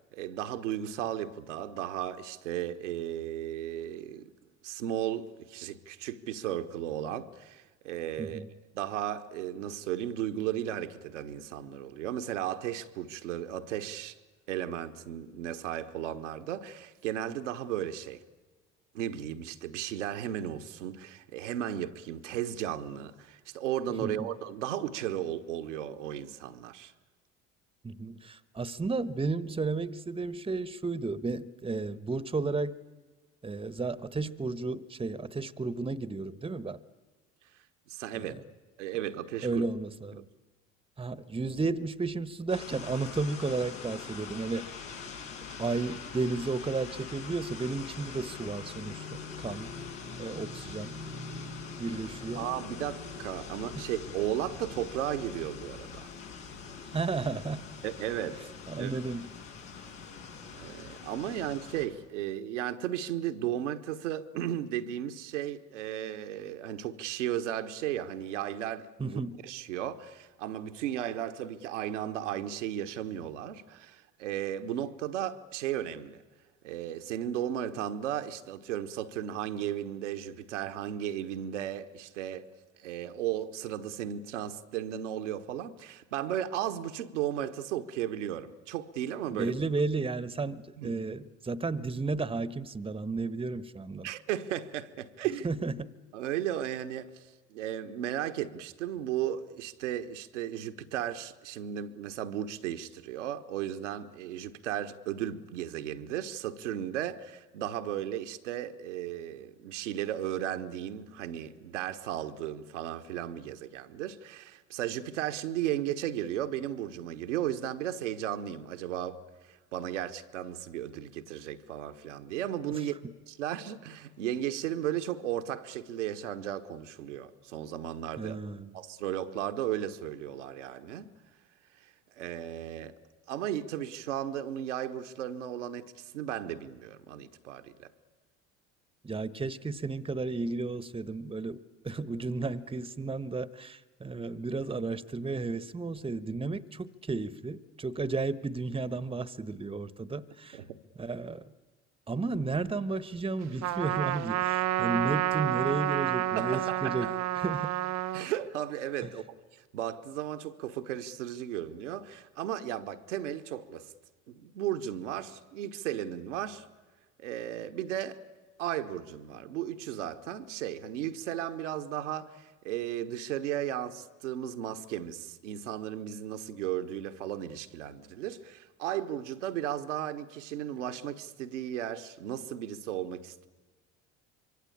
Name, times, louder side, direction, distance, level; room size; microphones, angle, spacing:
voice 1, 0.1-4.3 4.6-8.4 8.7-14.2 14.5-18.2 18.9-26.9 37.9-38.4 38.8-39.6 40.1-40.2 52.3-56.1 57.8-58.5 58.8-58.9 60.5-76.2 76.6-82.5 82.8-89.6 90.8-91.0 94.0-95.5 96.1-123.0 123.3-128.4 128.7-131.1 131.8-132.9 133.3-137.9 150.5-150.8 156.3-157.1 158.1-159.2 159.5-163.9 164.3-166.7 167.2-168.2 168.6-183.5, right 11 dB, 75° right, 1.4 m, -35 dB
voice 2, 27.8-32.8 33.4-36.8 38.1-38.3 39.4-40.3 41.0-44.8 45.6-49.7 50.2-50.9 51.8-52.4 56.9-57.6 58.7-59.3 69.0-69.4 89.3-94.1 95.4-95.9 128.2-128.7 139.0-150.6 151.0-151.4 152.1-157.8, right 3 dB, 15° right, 1.2 m, -33 dB
sound 1, 42.5-61.8, left 5 dB, 80° left, 5.9 m, -43 dB
Trumpet, 153.6-158.3, right 15 dB, 50° right, 0.8 m, -29 dB
25.0 x 24.0 x 8.7 m
hypercardioid pair, 65°, 36 cm